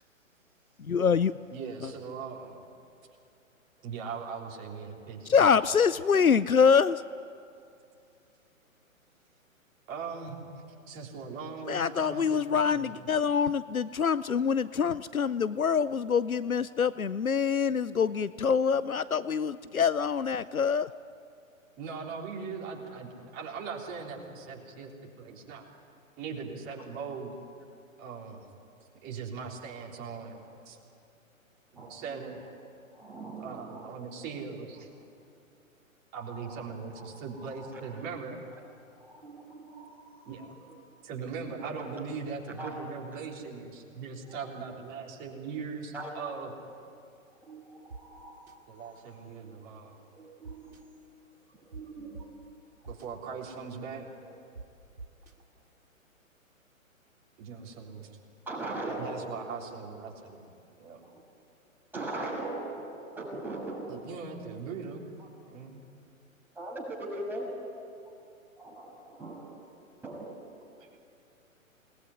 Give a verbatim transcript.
You uh you Yeah, uh, so um, yeah, I, I would say we had fifty. Chop, since when, cuz? Um, since for a long Man, I thought we was riding together on the, the Trumps, and when the Trumps come, the world was gonna get messed up, and man, it's gonna get tore up. I thought we was together on that, cuz. No, no, we did. I, I, I, I'm not saying that for the seven seasons, but it's not. Neither the seven bowl. Um, it's just my stance on seven uh, on the seals. I believe some of this took place. Because remember, yeah. Because remember, I don't believe that the book of Revelation is just talking about the last seven years of the last seven years of um, before Christ comes back. You know, so that's why I say what I say. Yeah. You don't have to agree though.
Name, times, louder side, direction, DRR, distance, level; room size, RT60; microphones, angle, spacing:
voice 1, 0.8-1.4 1.8-1.9 5.3-7.0 11.7-20.9, left 6 dB, 85° left, 16 dB, 0.7 m, -25 dB
voice 2, 1.5-2.6 3.8-5.5 9.9-10.4 10.9-13.1 21.8-25.7 26.2-27.3 28.0-28.5 29.0-30.8 31.7-32.4 33.4-35.1 36.1-38.4 40.3-40.5 41.0-46.5 48.7-50.0 52.9-54.1 57.4-58.1 58.9-60.4 60.8-61.0 63.9-65.1 65.5-65.8, right 5 dB, 20° right, -1 dB, 3.7 m, -40 dB
voice 3, 31.7-32.2 32.9-33.9 36.2-36.6 36.9-38.0 39.0-40.8 41.1-41.7 42.5-43.1 44.2-44.5 45.9-46.1 47.4-49.5 50.1-50.9 51.5-52.3 52.8-52.9 54.2-54.3 58.4-59.4 61.0-61.2 61.9-64.0 65.2-65.3 66.5-67.5 68.6-69.6 70.0-70.4, right 2 dB, 5° right, -4 dB, 6.6 m, -41 dB
sound 1, 47.9-48.0 48.5-48.6 50.4-50.8 51.7-51.8 52.1-52.2 52.9-53.1 54.6-54.7 55.0-55.3, right 4 dB, 70° right, 3.2 m, -43 dB
29.0 x 20.0 x 9.7 m, 2.5 s
figure-of-eight pair, 125°, 41 cm